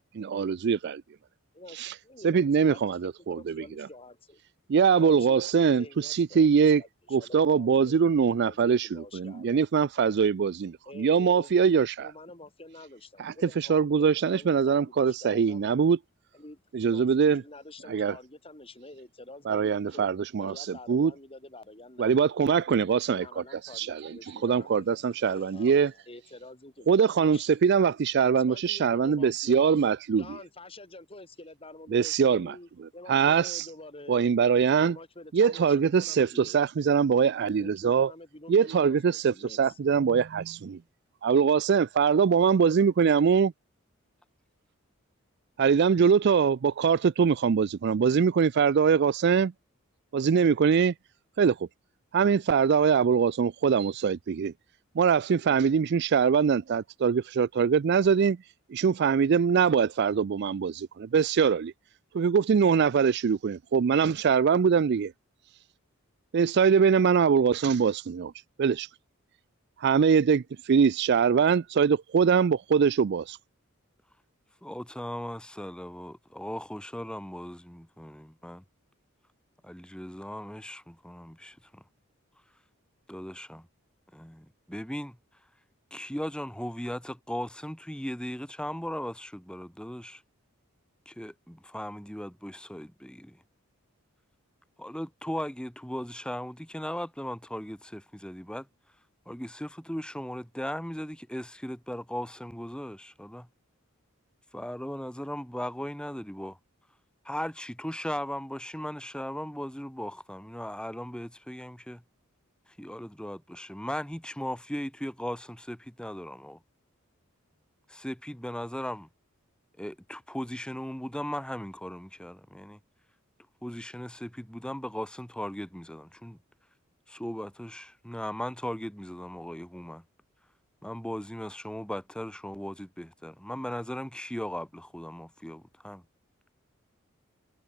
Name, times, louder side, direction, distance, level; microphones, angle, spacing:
voice 1, 0.1-1.0 1.8-1.9 2.2-3.9 4.7-6.8 7.1-12.1 13.2-16.0 16.7-17.4 17.9-18.1 19.5-21.1 22.0-23.2 23.7-24.2 24.4-25.9 26.9-30.2 31.9-32.5 33.1-33.7 34.1-35.0 35.3-38.1 38.5-40.8 41.2-43.5 45.6-49.5 50.1-50.9 51.4-51.6 52.1-54.5 55.0-58.4 58.7-61.7 62.1-65.1 66.3-68.3 68.6-68.9 69.8-73.4, right 6 dB, 50° right, 0.3 m, -23 dB
voice 2, 1.5-2.8 3.3-4.4 5.0-5.5 5.8-6.5 6.8-6.9 7.2-8.0 8.4-9.6 10.9-11.5 12.0-15.6 16.3-20.1 20.4-22.3 23.1-27.5 28.2-29.8 30.2-34.3 34.9-36.6 37.4-39.8, left 2 dB, 25° left, 5.4 m, -48 dB
voice 3, 74.6-78.6 79.6-81.8 83.1-83.7 84.1-85.2 85.9-90.2 91.1-93.4 94.8-98.7 99.3-103.5 104.5-106.6 107.2-112.0 112.7-116.6 117.9-119.1 119.8-122.8 123.6-126.4 127.1-130.0 130.8-136.0, equal, 5° left, 4.0 m, -37 dB
head